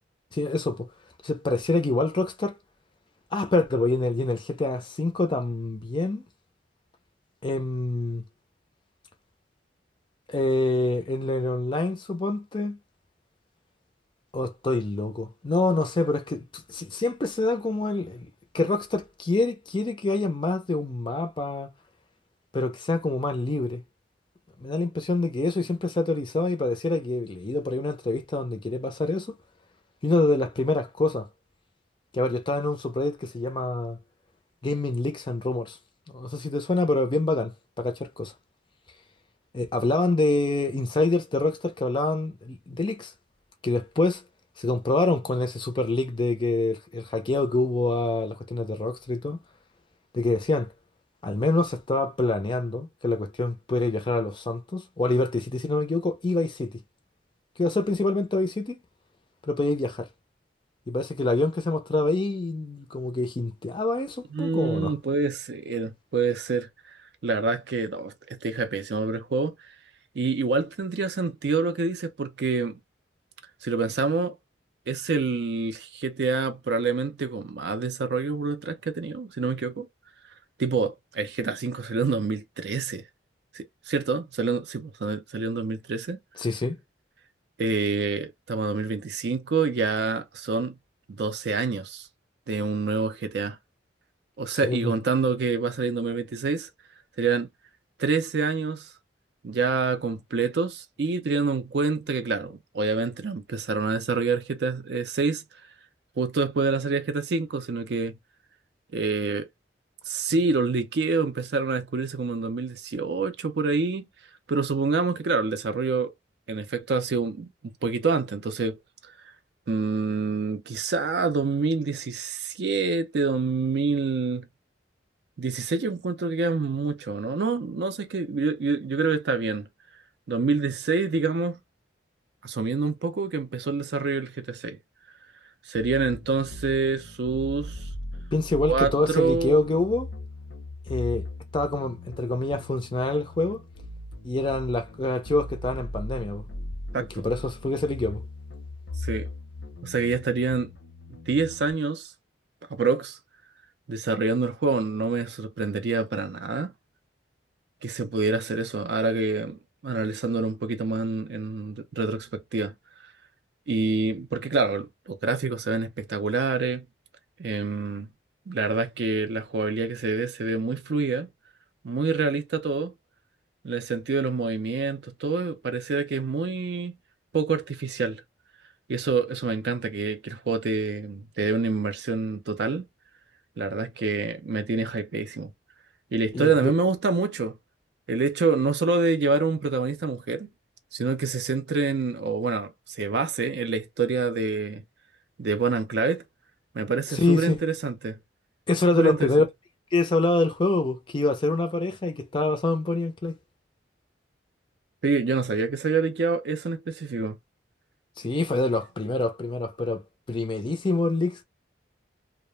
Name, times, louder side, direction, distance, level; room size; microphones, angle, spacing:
voice 1, 0.3-0.9 1.2-2.6 3.3-6.2 7.4-8.2 10.3-12.8 14.3-18.3 18.5-21.7 22.5-23.8 24.6-29.4 30.0-31.3 32.1-34.0 34.6-35.8 36.1-38.3 39.5-43.1 43.6-44.2 44.6-49.4 50.1-50.7 51.2-56.7 57.6-58.8 59.5-60.1 60.9-64.9 86.4-86.8 94.6-94.9 138.3-140.1 140.9-141.3 141.5-143.6 144.2-146.5 147.2-148.2 186.3-186.7 197.1-197.6 198.7-199.4 199.9-203.3 208.2-210.0 210.3-211.4, left 2 dB, 25° left, 0.4 m, -26 dB
voice 2, 64.3-66.7 67.2-69.5 70.1-72.8 73.6-74.4 74.9-79.9 80.6-83.0 83.5-86.2 87.6-90.8 91.1-92.1 92.5-93.6 94.4-96.7 97.2-97.5 98.0-98.9 99.4-105.4 106.2-108.2 108.9-109.5 110.1-114.1 114.5-116.1 116.5-117.5 117.8-118.8 119.7-124.5 125.4-129.7 130.3-131.6 132.4-134.8 135.7-137.9 138.7-139.6 146.9-147.2 149.0-149.3 149.8-150.7 151.3-152.1 152.7-153.2 153.9-156.7 157.8-162.7 163.7-166.9 167.4-168.1 168.5-171.3 171.8-172.9 173.6-177.0 177.3-178.2 178.9-182.9 183.6-185.5 186.1-187.5 188.1-190.5 190.9-194.8 195.4-196.2 196.7-198.2 198.9-199.3 205.0-207.4, right 4 dB, 65° right, 0.4 m, -27 dB
sound 1, 135.8-151.7, left 2 dB, 85° left, 0.7 m, -39 dB
2.3 x 2.1 x 3.0 m
head